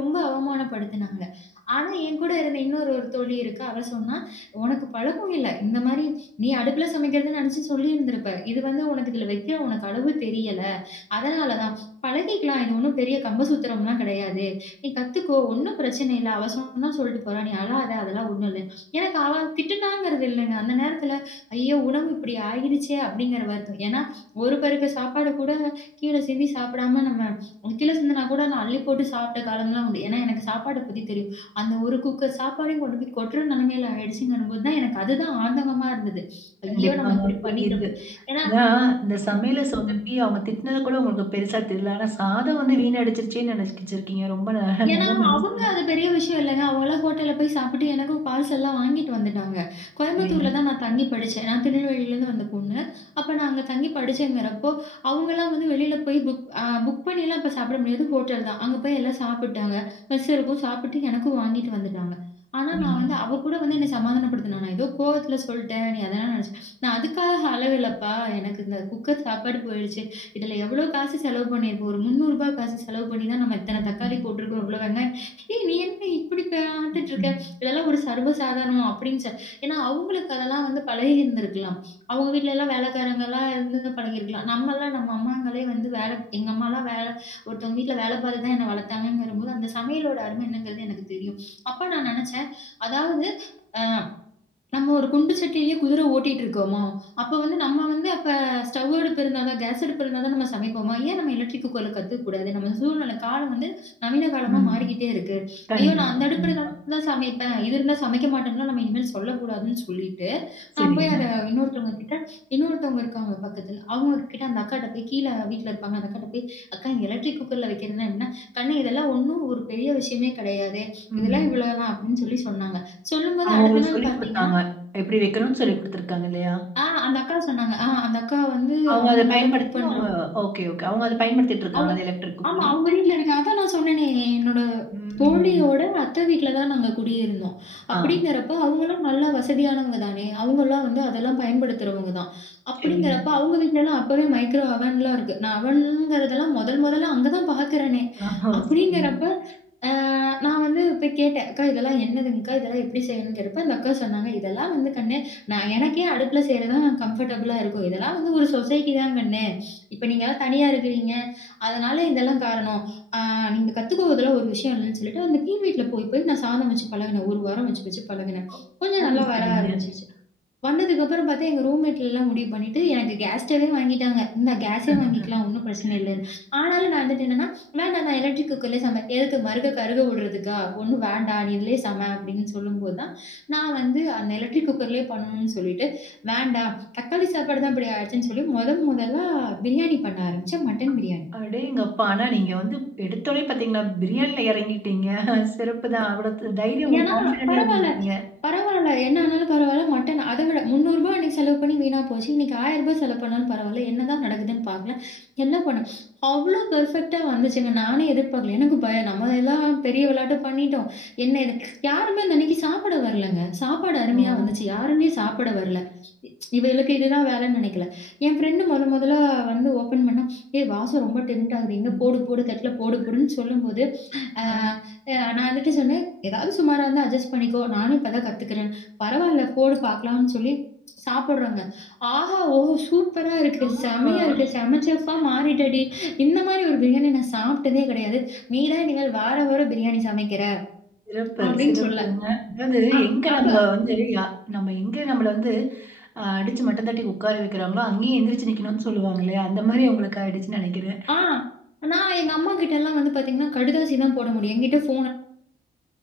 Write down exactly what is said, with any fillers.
ரொம்ப அவமானப்படுத்துனாங்க. ஆனா, என் கூட இருந்த இன்னொரு ஒரு தோழி இருக்கா. அவ சொன்னா, "உனக்கு பழக்கம் இல்ல. இந்த மாரி நீ அடுப்புல சமைக்கிறதுன்னு நெனச்சு சொல்லியிருந்திருப்ப. இது வந்து உனக்கு இதுல வைக்க உனக்கு அளவு தெரியல. அதனால தான். பழகிக்கலாம். இது ஒண்ணும் பெரிய கம்பசூத்திரம்லாம் கிடையாது. நீ கத்துக்கோ. ஒண்ணும் பிரச்சனை இல்ல. அவ சொன்னா சொல்ட்டு போறா. நீ அழாத. அதெல்லாம் ஒண்ணும் இல்ல." எனக்கு அவ திட்டுனாங்கிறது இல்லங்க. அந்த நேரத்துல, ஐயோ! உணவு இப்படி ஆயிருச்சே அப்படிங்கிற வருத்தம். ஏன்னா, ஒரு பருக்க சாப்பாடு கூட கீழ சிந்தி சாப்பிடாம நம்ம கீழ சிந்துனா கூட நான் அள்ளி போட்டு சாப்பிட்ட காலம்லாம் உண்டு. ஏன்னா, எனக்கு சாப்பாட பத்தி தெரியும். அந்த ஒரு குக்கர் சாப்பாடையும் கொண்டு போய் கொட்டுற நிலைமையில ஆயிடுச்சுங்கம்போது தான் எனக்கு அதுதான் ஆதங்கமா இருந்தது. ஐயோ! நம்ம கண்டிப்பாங்க. இப்படி புரியுது. பண்ணிட்டோமே. ஏன்னா ஏன்னா, இந்த சமையல ம். சொதப்பி அவங்க திட்டினது கூட உங்களுக்கு பெருசா தெரியல. ஆனா சாதம் வந்து வீணடிச்சிருச்சேன்னு நெனச்சிருக்கீங்க. ரொம்ப ந ஏன்னா, நல்ல அவங்க மனசுங்க. அது பெரிய விஷயம் இல்லங்க. அவங்கலாம் ஹோட்டல்ல போய் சாப்பிட்டு எனக்கும் பார்சல்லாம் வாங்கிட்டு வந்துட்டாங்க. கோயம்புத்தூர்ல சரிங்க. தான் நான் தங்கி படிச்சேன். நான் திருநெல்வேலியிலேருந்து வந்த பொண்ணு. அப்ப நான் அங்க தங்கி படிச்சேங்கிறப்போ, அவங்கலாம் வந்து வெளியில போய் புக் அ புக் பண்ணிலாம் அப்ப சாப்பிட முடியாது. ஹோட்டல் தான். அங்க போய் எல்லாம் சாப்பிட்டாங்க. மெஸ் இருக்கும். சாப்பிட்டு எனக்கும் வாங்கிட்டு வந்துட்டாங்க. ஆனா, நான் சரிங்க. வந்து அவ கூட வந்து என்ன சமாதானப்படுத்துனா, "நான் ஏதோ கோவத்துல சொல்ட்டேன். நீ அதெல்லாம் நெனச்ச" நான் அதுக்காக அழலப்பா. எனக்கு இந்த குக்கர் சாப்பாடு போயிடுச்சு. இதுல எவ்வளோ காசு செலவு பண்ணியிருப்போம். ஒரு ரூ. முந்நூறு காசு செலவு பண்ணி தான் நம்ம இத்தன தக்காளி ம். போட்டுருக்கோம். இவ்வளோ வெங்காயம். "ஏய் நீ என்ன இப்படி பார்த்துட்டு இருக்க? ம். இதெல்லாம் ஒரு சர்வ சாதாரணம்" அப்படின்னு சொ ஏன்னா அவங்களுக்கு அதெல்லாம் வந்து பழகி இருந்திருக்கலாம். அவங்க வீட்லலாம் வேலைக்காரங்கலாம் இருந்து பழகியிருக்கலாம். நம்மலாம் நம்ம அம்மாங்களே வந்து வேல எங்க அம்மாலாம் வேல ஒருத்தவங்க வீட்ல வேல பார்த்து தான் என்ன வளர்த்தாங்கங்கிறபோது, அந்த சமையலோட அருமை என்னங்கிறது எனக்கு தெரியும். அப்ப நான் நெனச்சேன், அதாவது அ நம்ம ஒரு குண்டு சட்டியிலேயே குதிரை ஓட்டிட்டு இருக்கோமா? அப்ப வந்து நம்ம வந்து அப்ப ஸ்டவ் அடுப்பு இருந்தா தான், கேஸ் அடுப்பு இருந்தா தான் நம்ம சமைப்போமா? ஏன் நம்ம எலக்ட்ரிக் குக்கர்ல கத்துக்கக்கூடாது? நம்ம சூழ்நிலை காலம் வந்து நவீன காலமா ம். மாறிக்கிட்டே இருக்கு. ஐயோ! நான் கண்டிப்பா, அந்த அடுப்புல கண்டிப்பா. தான் சமைப்பேன். இது இருந்தா சமைக்க மாட்டேன்லாம் நம்ம இனிமேல் சொல்லக்கூடாதுன்னு சொல்லிட்டு, நான் போய் சரிங்க. அத இன்னொருத்தவங்க கிட்ட இன்னொருத்தவங்க இருக்காங்க பக்கத்துல. அவங்க கிட்ட அந்த அக்காட்ட போய் கீழ வீட்ல இருப்பாங்க. அந்த அக்காட்ட போய், "அக்கா இந்த எலக்ட்ரிக் குக்கர்ல வைக்கிறதுனா எப்படின்னா, கண்ணு இதெல்லாம் ஒண்ணும் ஒரு பெரிய விஷயமே கிடையாது. இதெல்லாம் ம். இவ்வளோதான்" அப்படின்னு சொல்லி சொன்னாங்க. சொல்லும்போது அவங்க அடுத்த உங்களுக்கு நாள் சொல்லிக் பார்த்தீங்கன்னா குடுத்தாங்க. எப்படி வைக்கணும்னு சொல்லிக் குடுத்துருக்காங்க இல்லையா? ஆ அந்த அக்கா சொன்னாங்க. ஆ அந்த அக்கா வந்து அவங்க அத அவங்க தான் குக் பயன்படுத்தி அவங்க பண்றாங்க. Okay, okay. அவங்க அத பயன்படுத்திட்டு இருக்காங்க. அவங்க அந்த எலக்ட்ரிக் ஆமா. குக்கர. அவங்க வீட்ல இருக்கு. அதான் நான் சொன்னேனே, என்னோட ம். தோழியோட அத்தை வீட்ல தான் நாங்க குடியிருந்தோம். ஆ. அப்படிங்கிறப்ப அவங்களும் நல்லா வசதியானவங்க தானே! அவங்கலாம் வந்து அதெல்லாம் பயன்படுத்துறவங்க தான். சரிங்க. அப்படிங்கிறப்ப அவங்க வீட்லலாம் அப்பவே மைக்ரோ அவன்லாம் இருக்கு. நான் அவன்ங்கிறதெல்லாம் முதல் முதல்ல அங்க தான் பார்க்குறேனே! ஓஹோ! சரிங்க. அப்படிங்கிறப்ப அ நான் வந்து போய் கேட்டேன். "அக்கா இதெல்லாம் என்னதுங்க்கா? இதெல்லாம் எப்படி செய்யணும்னு?" கேட்டப்ப அந்த அக்கா சொன்னாங்க, "இதெல்லாம் வந்து கண்ணு நான் எனக்கே அடுப்புல செய்றது தான் கம்ஃபர்டபுளா இருக்கும். இதெல்லாம் வந்து ஒரு சொசைட்டி தான் கண்ணு. இப்ப நீங்கலாம் தனியா இருக்கிறீங்க. அதனால இதெல்லாம் காரணம். ஆ நீங்க கத்துக்குவதெல்லாம் ஒரு விஷயம் இல்லன்னு சொல்லிட்டு, அந்த கீழ் வீட்ல போய் போய் நான் சாதம் வச்சு பழகுனேன். ஒரு வாரம் வச்சு வச்சு பழகுனேன். கொஞ்சம் ஓ! நல்லா வர சரிங்க. ஆரம்பிச்சுருச்சு. வந்ததுக்கப்புறம் பார்த்தா, எங்க ரூம்மேட்லாம் முடிவு பண்ணிட்டு, எனக்கு கேஸ் ஸ்டவ்வே வாங்கிட்டாங்க. "இந்தா கேஸே வாங்கிக்கலாம். ஒண்ணும் பிரச்சனை இல்லன்னு." ஆனாலும் நான் வந்துட்டு என்னன்னா, "வேண்டாம் நான் எலக்ட்ரிக் குக்கர்லயே சமை எதுக்கு மறுக்க கருக விடுறதுக்கா? ஒண்ணும் வேண்டாம். நீ இதுலயே சம." அப்படின்னு சொல்லும்போது தான், நான் வந்து அந்த எலக்ட்ரிக் குக்கர்லயே பண்ணணும்னு சொல்லிட்டு, வேண்டாம் தக்காளி சாப்பாடு தான் இப்படி ஆயிடுச்சுன்னு சொல்லி, முதல் முதலா பிரியாணி பண்ண ஆரம்பிச்சேன். மட்டன் பிரியாணி. அடேங்கப்பா! ஆனா நீங்க வந்து எடுத்தோனே பார்த்தீங்களா, பிரியாணில இறங்கிட்டீங்க. சிறப்பு தான். அவ்வளோ தைரியம் உங்களுக்கு ஏன்னா, கான்ஃபிடென்ட்டா பரவால்ல. இருந்திருக்கீங்க. பரவால்ல. என்ன ஆனாலும் பரவால்ல. மட்டன் அத விட ரூ. முந்நூறு அன்னைக்கு செலவு பண்ணி வீணா போச்சு. இன்னைக்கு ரூ. ஆயிரம் செலவு பண்ணாலும் பரவால்ல. என்னதான் நடக்குதுன்னு பார்க்கலாம். எல்லாம் பண்ணேன். அவ்ளோ பெர்ஃபெக்ட்டா வந்துச்சுங்க. நானே எதிர்பார்க்கல. எனக்கு பயம். நம்ம எல்லாம் பெரிய விளையாட்டு பண்ணிட்டோம். என்ன இது யாருமே அந்த அன்னைக்கு சாப்பிட வரலங்க. சாப்பாடு ஓ! அருமையா வந்துச்சு. யாருமே சாப்பிட வரல. இவளுக்கு இதுதான் வேலைன்னு நெனைக்கல. என் ஃப்ரெண்ட் மொத மொதலா வந்து ஓப்பன் பண்ணா, "ஏய் வாசம் ரொம்ப டெம்ப்ட் ஆகுது. எங்க போடு போடு தட்டுல போடு போடுன்னு" சொல்லும்போது, ஆ ஆ. அ நான் வந்துட்டு சொன்னேன், "ஏதாவது சுமாரா இருந்தா அட்ஜஸ்ட் பண்ணிக்கோ. நானும் இப்ப தான் கத்துக்கிறேன். பரவால்ல போடு பார்க்கலாம்னு" சொல்லி சாப்பிடுறோங்க. ஆஹா! ஓஹோ! சூப்பரா இருக்கு. செமையா இருக்கு. ஆ. செம செஃப்பா மாறிட்டடி. இந்த மாரி ஒரு பிரியாணி நான் சாப்பிட்டதே கிடையாது. நீ தான் இனிமேல் வார வாரம் பிரியாணி சமைக்கிற சிறப்பு, அப்படின்னு சொல்ல. சிறப்புங்க. அதாவது அ எங்க அப்ப நம்ம வந்து யா நம்ம எங்க நம்மள வந்து அ அடிச்சு மட்டம் தட்டி உட்கார வைக்கிறாங்களோ, அங்கேயே எந்திரிச்சு நிக்கணும்னு சொல்லுவாங்க இல்லையா? அந்த மாரி உங்களுக்கு ஆயிடுச்சுன்னு நெனைக்கிறேன். ஆ நான் எங்க அம்மா கிட்டலாம் வந்து பார்த்தீங்கன்னா, கடுதாசி தான் போட முடியும். என்கிட்ட ஃபோன்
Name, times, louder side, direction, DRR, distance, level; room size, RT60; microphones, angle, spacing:
voice 1, 0.0-38.5 39.8-40.0 44.8-62.2 62.5-94.0 94.7-124.5 126.8-130.1 131.7-131.9 132.4-134.8 135.2-149.6 149.8-170.0 170.6-191.2 196.9-198.0 198.4-215.8 216.5-230.6 231.0-240.6 241.4-242.1 242.9-243.6 251.1-251.4 251.8-255.1, left 3 dB, 35° left, 2 dB, 1.1 m, -24 dB
voice 2, 36.7-37.9 38.4-45.7 50.2-50.5 62.7-63.1 73.7-74.1 77.1-77.3 104.5-104.8 105.7-106.0 106.4-106.5 110.8-111.2 121.1-121.5 123.4-124.7 124.9-126.6 128.9-132.7 134.9-135.6 137.9-138.2 142.8-143.1 148.2-148.6 148.9-149.1 168.5-168.6 169.0-169.8 174.9-175.0 175.3-175.4 175.9-176.0 191.3-198.2 214.1-214.5 221.9-222.0 224.4-224.7 233.6-234.4 241.1-251.1, right 2 dB, 10° right, 0 dB, 1.8 m, -23 dB
8.7 x 2.9 x 5.4 m, 0.64 s
cardioid pair, 75°, 20 cm